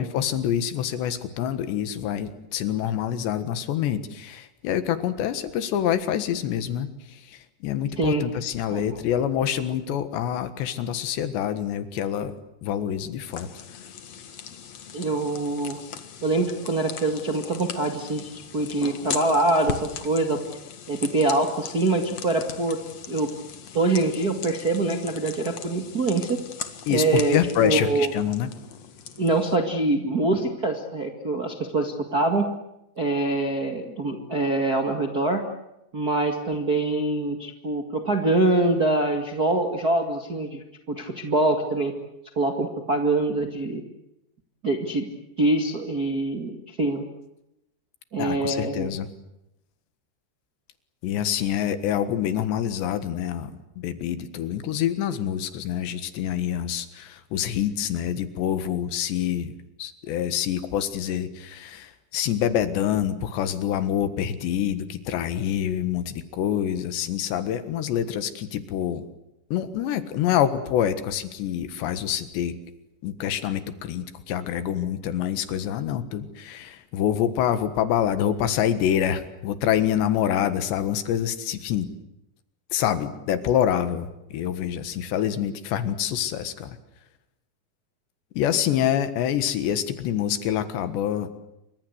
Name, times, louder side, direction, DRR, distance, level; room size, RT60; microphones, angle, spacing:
voice 1, 0.0-12.4 12.6-13.5 26.9-28.5 48.2-49.1 51.0-59.5 59.8-69.0 69.5-72.6 73.0-81.9 82.7-86.8 88.4-91.3, left 10 dB, 75° left, 12 dB, 3.7 m, -26 dB
sound 1, 13.3-29.6, left 7 dB, 55° left, 2.0 m, -39 dB
voice 2, 14.9-15.8 16.2-20.4 20.9-22.8 23.1-23.3 23.7-26.4 26.9-28.1 29.2-32.5 33.0-35.5 35.9-41.9 42.3-43.8 44.6-45.1 45.4-47.0 48.1-49.0, right 2 dB, 40° right, 4 dB, 1.4 m, -24 dB
28.0 x 24.5 x 8.1 m, 0.88 s
omnidirectional pair, 5.2 m